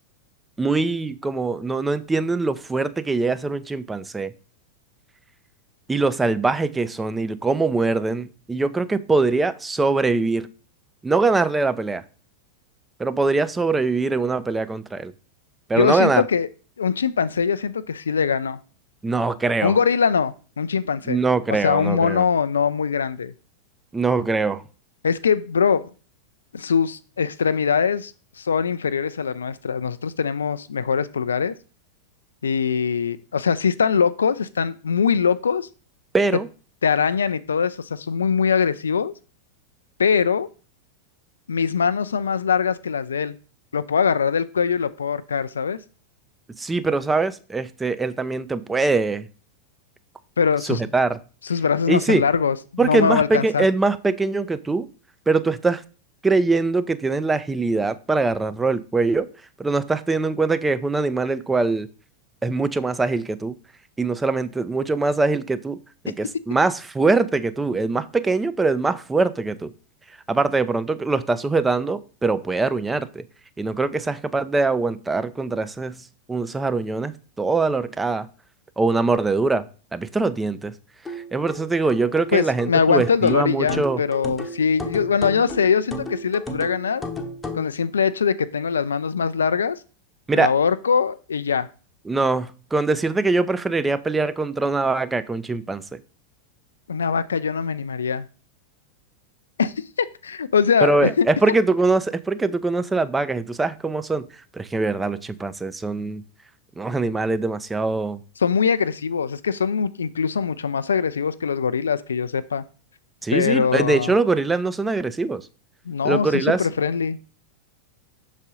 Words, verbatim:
muy como, no, no entienden lo fuerte que llega a ser un chimpancé y lo salvaje que son y cómo muerden. Y yo creo que podría sobrevivir. No ganarle la pelea, pero podría sobrevivir en una pelea contra él. Pero Yo no siento ganar. que un chimpancé, yo siento que sí le ganó. No Un creo. gorila no, un chimpancé. No O sea, creo, un no creo. mono no muy grande. No creo. Es que, bro, sus extremidades son inferiores a las nuestras. Nosotros tenemos mejores pulgares y, o sea, sí están locos, están muy locos, Pero, te, te arañan y todo eso, o sea, son muy, muy agresivos, pero mis manos son más largas que las de él. Lo puedo agarrar del cuello y lo puedo ahorcar, ¿sabes? sí, pero sabes, este, él también te puede Pero sus, sujetar. sus brazos Y no son sí, largos, porque no es me va a más peque- es alcanzar. más pequeño que tú, pero tú estás creyendo que tienes la agilidad para agarrarlo del cuello, pero no estás teniendo en cuenta que es un animal el cual es mucho más ágil que tú. Y no solamente mucho más ágil que tú, de que es más fuerte que tú. Es más pequeño, pero es más fuerte que tú. Aparte, de pronto lo estás sujetando, pero puede aruñarte. Y no creo que seas capaz de aguantar contra esos, esos aruñones toda la horcada. O una mordedura. ¿Has visto los dientes? Es por eso te digo, yo creo que la Pues me gente aguanto el subestima dolor y ya, mucho. pero sí, yo- bueno, yo no sé, yo siento que sí le podría ganar con el simple hecho de que tengo las manos más largas, lo Mira, ahorco y ya. no, con decirte que yo preferiría pelear contra una vaca que un chimpancé. Una vaca yo no me animaría. O sea, Pero eh, es porque tú conoces, es porque tú conoces las vacas y tú sabes cómo son. Pero es que de verdad los chimpancés son unos animales demasiado. son muy agresivos, es que son mu- incluso mucho más agresivos que los gorilas, que yo sepa. Sí, sí. De hecho, los Pero gorilas no son agresivos. Los no, son súper gorilas, friendly.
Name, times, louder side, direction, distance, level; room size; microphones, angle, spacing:
voice 1, 0.6-4.3 5.9-10.5 11.0-12.0 13.0-15.1 15.7-16.2 19.0-19.8 21.1-22.2 23.9-24.6 36.1-36.5 46.6-49.3 50.6-51.2 51.9-52.2 52.8-54.9 55.3-55.8 56.2-59.3 59.6-61.9 62.4-63.5 64.0-65.8 66.0-69.7 70.3-73.2 73.6-76.0 76.3-78.3 78.8-79.7 79.9-80.7 81.2-84.0 90.3-90.5 92.1-95.8 100.8-104.2 104.5-106.2 106.8-108.2 113.2-115.4 116.0-116.6, right 3 dB, 10° right, 0.4 m, -22 dB
voice 2, 15.8-16.5 16.8-18.6 19.6-21.2 21.6-23.3 25.0-25.9 26.5-28.1 28.4-31.5 32.4-35.7 36.8-39.1 40.0-40.5 41.5-43.4 43.7-45.8 50.4-50.9 51.5-52.6 52.8-53.7 82.3-87.0 87.5-89.8 90.3-91.7 96.9-98.3 99.6-99.7 100.2-101.3 108.4-112.6 113.3-114.1 115.9-117.2, left 6 dB, 70° left, 0.3 m, -22 dB
sound 1, 81.0-87.7, left 1 dB, 10° left, 0.8 m, -34 dB
6.2 x 4.1 x 3.8 m
figure-of-eight pair, 90°, 0 cm